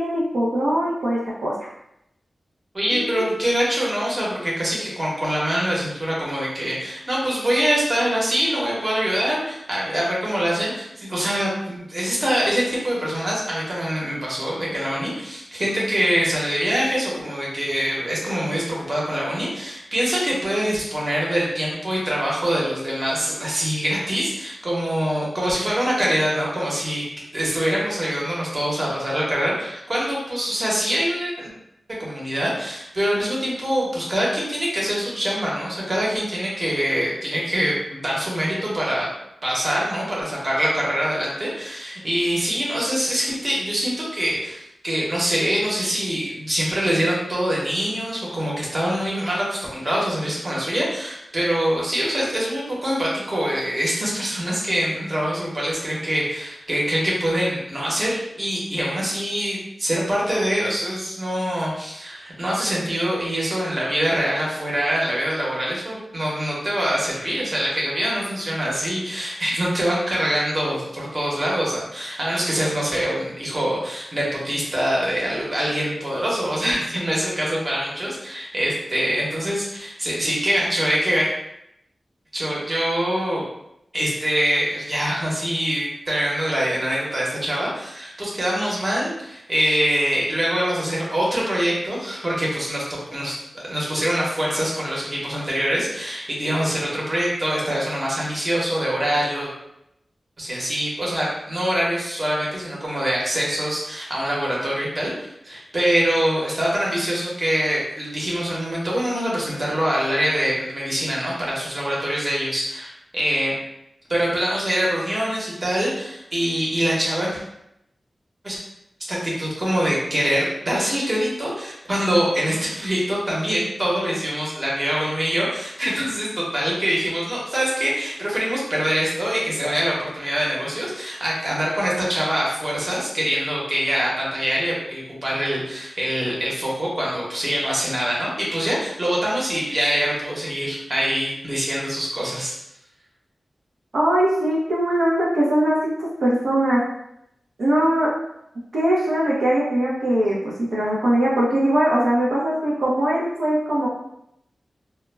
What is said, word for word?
me cobró y por esta cosa. Oye, pero qué gacho, ¿no? O sea, porque casi que con, con la mano en la cintura, como de que, no, pues voy a estar así, no voy a poder ayudar, a, a ver cómo lo hacen. Sí, o sea, es esta, ese tipo de personas, a mí también me pasó de que la uni, gente que sale de viajes o como de que es como muy despreocupada con la uni, piensa que puede disponer del tiempo y trabajo de los demás así gratis, como, como si fuera una caridad, ¿no? Como si estuviéramos ayudándonos todos a pasar la carrera, cuando, pues, o sea, sí hay una de comunidad, pero al mismo tiempo, pues cada quien tiene que hacer su chamba, ¿no? O sea, cada quien tiene que, tiene que dar su mérito para pasar, ¿no? Para sacar la carrera adelante. Y sí, no, o sea, es, es gente, yo siento que, que, no sé, no sé si siempre les dieron todo de niños o como que estaban muy mal acostumbrados a salirse con la suya, pero sí, o sea, es muy poco empático eh, estas personas que en trabajos grupales creen que, que, creen que pueden no hacer y, y aún así ser parte de, o sea, es- no, no hace sentido y eso en la vida real afuera, en la vida laboral, eso no, no te va a servir, o sea, la, que la vida no funciona así, no te van cargando por todos lados, a, a menos que seas, no sé, un hijo nepotista de al- alguien poderoso, o sea, que no es el caso para muchos, este, entonces, sí, sí que gacho, eh, que gacho, yo, este, ya así, terminando la, la anécdota de esta chava, pues quedamos mal, eh, luego íbamos a hacer otro proyecto, porque pues nos, to- nos, nos pusieron a fuerzas con los equipos anteriores, y íbamos a hacer otro proyecto, esta vez uno más ambicioso, de horario, o sea, sí, o sea, no horarios solamente, sino como de accesos a un laboratorio y tal. Pero estaba tan ambicioso que dijimos en un momento, bueno, vamos a presentarlo al área de medicina, ¿no? Para sus laboratorios de ellos. Eh, pero empezamos a ir a reuniones y tal, y, y la chava, pues, esta actitud como de querer darse el crédito, cuando en este proyecto también todo lo hicimos la amiga Bueno y yo. Entonces, total, que dijimos, no, ¿sabes qué? Preferimos perder esto y que se vaya la oportunidad de negocios a andar con esta chava a fuerzas, queriendo que ella pantallar y, y ocupar el, el, el foco cuando pues ella no hace nada, ¿no? Y pues ya, lo votamos y ya ella no pudo seguir ahí diciendo sus cosas. Ay, sí, qué buena onda que son así estas personas. No, qué suerte que haya tenido que, pues sí, trabajar con ella, porque igual, o sea, me pasa así, como él fue como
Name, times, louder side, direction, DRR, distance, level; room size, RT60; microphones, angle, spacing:
voice 1, 0.0-1.7 2.9-3.2 143.9-146.8 147.6-148.1 148.7-153.9, right 1 dB, 80° right, -6 dB, 0.5 m, -21 dB
voice 2, 2.7-27.0 27.3-31.5 32.0-39.1 39.4-81.3 82.3-83.4 83.9-99.5 100.4-113.6 114.1-117.4 118.4-118.6 119.1-142.5, equal, 35° right, -5 dB, 0.9 m, -24 dB
2.1 x 2.1 x 3.2 m, 0.79 s
wide cardioid pair, 95°, 0 cm